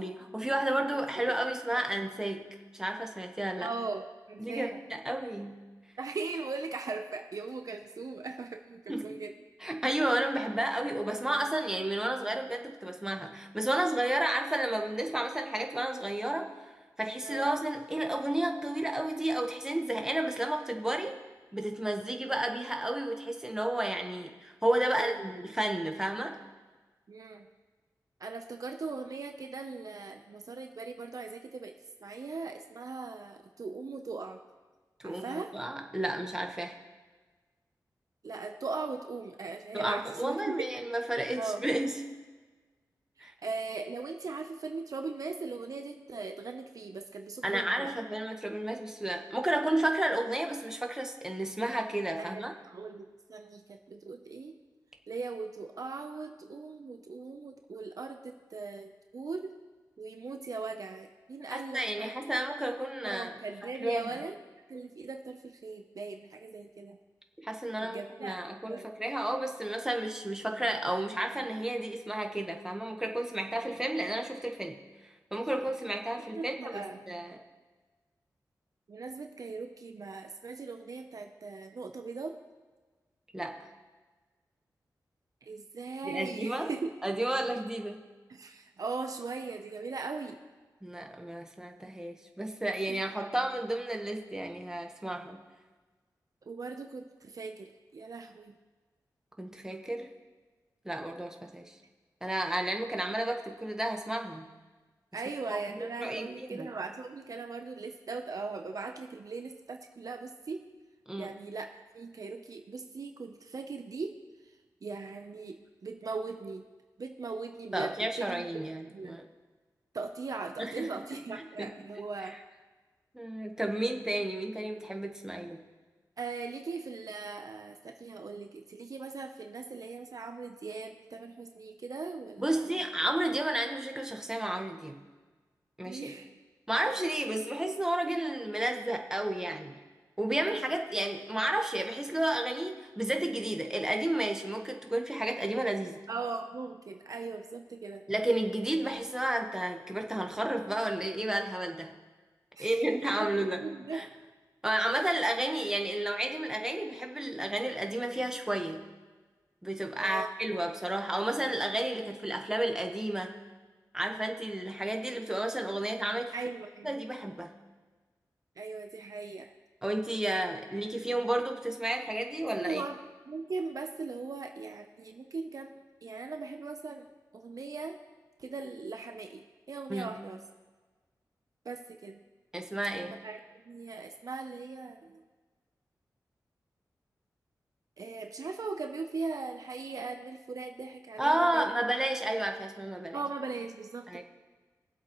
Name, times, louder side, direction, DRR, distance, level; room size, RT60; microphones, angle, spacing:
voice 1, 0.0-2.5 2.7-3.7 4.4-5.6 8.9-9.1 9.6-16.7 17.0-21.2 21.5-26.4 35.0-36.7 39.7-42.1 43.2-43.3 47.4-52.5 61.5-63.3 63.8-64.1 67.4-74.8 75.3-77.4 83.3-83.6 86.0-86.7 87.0-88.0 90.8-95.4 99.4-100.1 100.8-101.8 102.2-104.5 105.5-106.7 111.1-111.4 117.7-119.2 120.6-121.2 121.6-121.7 122.2-122.3 123.1-125.6 132.4-135.0 135.8-136.1 136.7-139.8 140.2-146.0 148.1-151.9 152.6-153.6 153.9-154.1 154.6-158.8 159.6-163.4 163.9-166.3 166.8-167.5 169.8-172.8 179.9-180.1 182.5-183.2 191.2-193.2 194.1-194.2, right 1 dB, 10° right, 2 dB, 1.3 m, -32 dB
voice 2, 0.5-0.8 1.2-1.3 1.7-1.9 3.6-4.8 6.0-9.3 17.2-17.5 24.9-25.2 27.1-27.5 28.2-34.4 35.0-35.5 38.2-40.7 41.4-41.6 43.2-47.9 52.2-54.6 55.1-59.6 60.0-62.4 63.0-64.4 64.7-67.0 67.8-68.4 68.7-68.9 76.3-77.0 78.9-82.4 85.4-86.9 88.3-90.4 92.9-93.0 96.4-98.5 105.1-110.7 111.2-114.2 114.4-114.5 114.8-116.7 117.0-118.5 118.9-119.2 119.9-122.4 126.2-132.7 135.8-136.3 140.3-140.4 146.1-148.1 152.5-153.3 153.6-154.1 160.0-160.3 166.3-167.0 168.6-169.5 170.2-170.4 172.4-173.0 173.3-178.0 178.4-180.4 181.6-182.2 183.2-185.2 188.0-191.7 193.1-194.2, right 4 dB, 55° right, 6 dB, 0.8 m, -39 dB
22.5 x 8.0 x 3.1 m, 1.3 s
wide cardioid pair, 95°, 7 cm